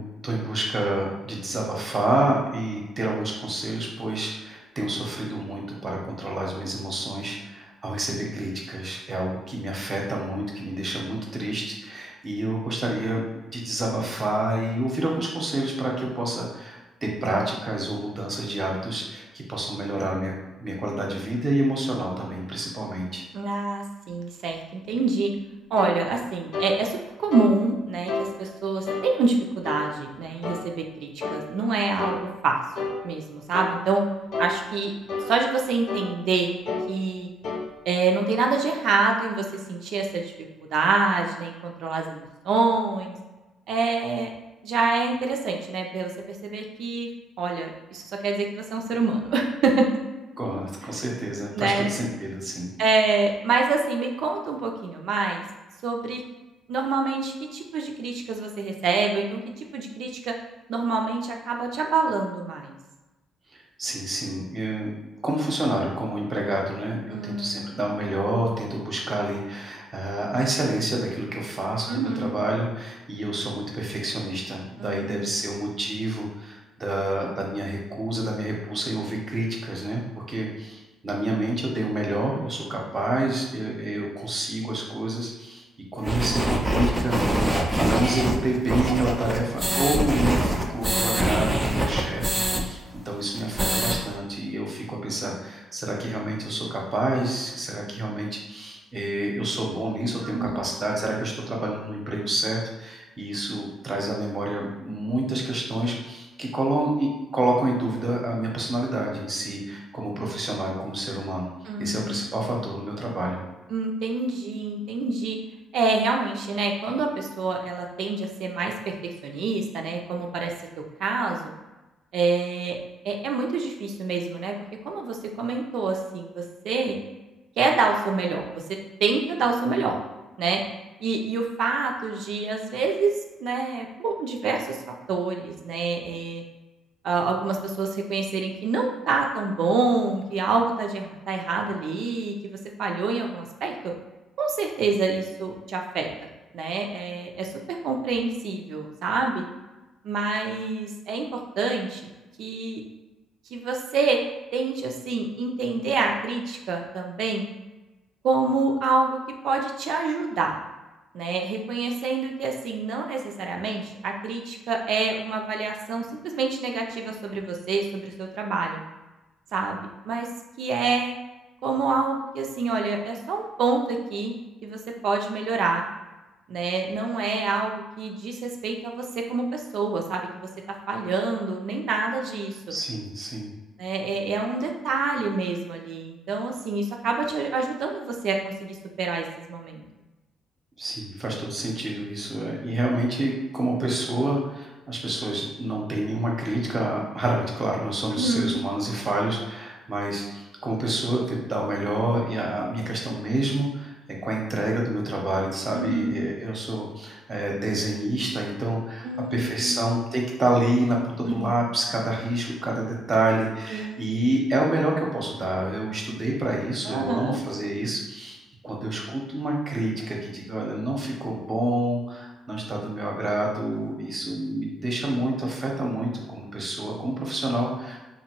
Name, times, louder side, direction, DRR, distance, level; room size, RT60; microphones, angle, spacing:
voice 1, 0.0-20.3 20.6-23.2 50.4-52.7 63.5-64.9 65.2-80.0 80.3-85.6 85.9-92.8 93.0-111.5 111.8-113.4 182.7-183.5 190.8-203.9 204.2-218.4 218.6-228.0, right 1 dB, 35° right, -1 dB, 0.7 m, -28 dB
voice 2, 23.3-25.3 25.7-32.6 33.0-34.0 34.4-34.9 35.2-36.6 36.9-37.3 37.9-40.3 40.6-43.2 43.7-44.3 44.6-46.1 46.4-47.1 47.4-49.9 51.5-52.0 52.8-55.4 55.8-56.2 56.7-60.3 60.7-62.7 67.1-67.6 71.9-72.4 74.8-75.6 100.2-100.5 111.7-112.6 113.7-115.4 115.7-118.9 119.2-121.5 122.1-122.8 123.0-124.5 124.9-127.0 127.6-129.9 130.4-130.6 131.0-133.1 133.4-134.8 135.1-136.4 137.0-143.9 144.4-146.3 146.5-149.5 150.0-152.0 152.4-152.8 153.5-154.2 154.5-157.4 158.2-159.2 159.4-160.6 161.1-168.8 169.5-169.8 170.1-170.3 170.6-171.1 171.6-174.3 174.6-175.8 176.5-180.5 180.9-182.7 183.8-189.9 198.1-198.6 205.7-206.2 209.0-209.8 211.3-211.5 213.7-214.2 216.9-217.4 223.7-223.9, right 4 dB, 75° right, 3 dB, 0.4 m, -26 dB
sound 1, 25.8-26.0 26.5-26.8 27.3-27.5 28.1-28.3 28.9-29.1 29.6-29.9 30.4-30.7 31.2-31.4 32.0-32.2 32.8-33.0 33.5-33.8 34.3-34.6 35.1-35.3 35.9-36.1 36.7-36.9 37.4-37.7, left 3 dB, 75° left, 0.4 m, -29 dB
sound 2, 86.0-92.6 92.9-93.0 93.3-94.0, right 1 dB, 10° right, 0.4 m, -24 dB
2.8 x 2.5 x 2.9 m, 1.1 s
cardioid pair, 90°, 0 cm